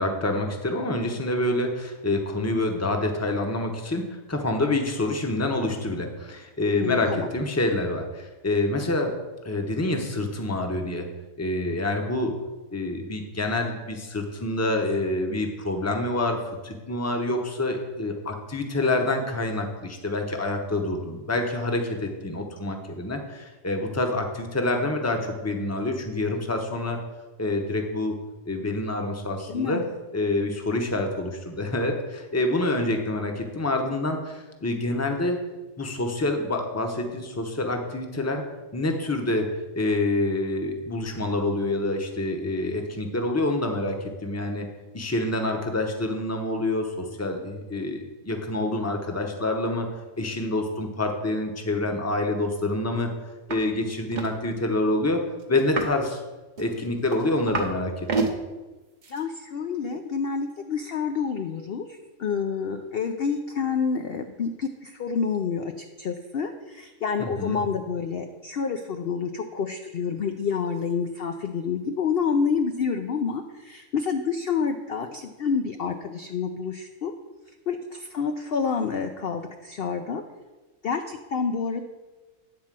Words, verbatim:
aktarmak isterim ama öncesinde böyle, eee, konuyu böyle daha detaylı anlamak için kafamda bir iki soru şimdiden oluştu bile. Eee, Hımm, merak tamam. ettiğim şeyler var. Eee, mesela, eee, dedin ya sırtım ağrıyor diye. Eee, yani bu, eee, bir genel bir sırtında, eee, bir problem mi var, fıtık mı var yoksa, eee, aktivitelerden kaynaklı, işte, belki ayakta durdun, belki hareket ettiğin oturmak yerine, eee, bu tarz aktivitelerde mi daha çok belini ağrıyor? Çünkü yarım saat sonra, eee, direkt bu, eee, belin ağrıması Değil mi? aslında, eee, bir soru işareti oluşturdu. Evet. Eee, bunu öncelikle merak ettim. Ardından, eee, genelde bu sosyal ba bahsettiğin sosyal aktiviteler ne türde, eee, buluşmalar oluyor ya da, işte, eee, etkinlikler oluyor onu da merak ettim. Yani iş yerinden arkadaşlarınla mı oluyor, sosyal, eee, yakın olduğun arkadaşlarla mı, eşin, dostun, partnerin, çevren, aile dostlarınla mı, eee, geçirdiğin aktiviteler oluyor ve ne tarz etkinlikler oluyor onları da merak ettim. Ya, şöyle, genellikle dışarıda oluyoruz. Iıı, evdeyken, eee, bir pek bir sorun olmuyor açıkçası. Yani Hı o hı. zaman da, böyle, şöyle sorun oluyor, çok koşturuyorum, hani, iyi ağırlayayım misafirlerimi gibi, onu anlayabiliyorum ama mesela dışarıda, işte, dün bir arkadaşımla buluştuk. Böyle iki saat falan, eee, kaldık dışarıda. Gerçekten bu arada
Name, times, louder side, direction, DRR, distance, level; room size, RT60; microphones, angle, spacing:
voice 1, 0.0-9.1 9.4-11.1 11.4-12.3 12.7-27.0 27.4-28.1 28.4-29.8 30.1-35.4 35.8-38.4 38.7-39.5 39.7-44.7 44.9-49.9 50.2-53.1 53.5-55.2 55.5-56.2 56.6-58.3 67.2-67.6, left 2 dB, 15° left, 3 dB, 0.8 m, -27 dB
voice 2, 6.7-7.3 29.5-29.8 59.1-65.7 66.0-77.1 77.7-80.2 80.8-81.8, left 6 dB, 55° left, 5 dB, 0.7 m, -28 dB
Wooden Chair - pull up a chair fx (lift scoot placement), 53.5-53.6 53.9-54.3 55.6-56.0 56.6-57.7 58.0-58.4 59.0-59.2, right 4 dB, 40° right, 0.8 m, -29 dB
9.7 x 4.3 x 7.4 m, 1.2 s
omnidirectional pair, 1.5 m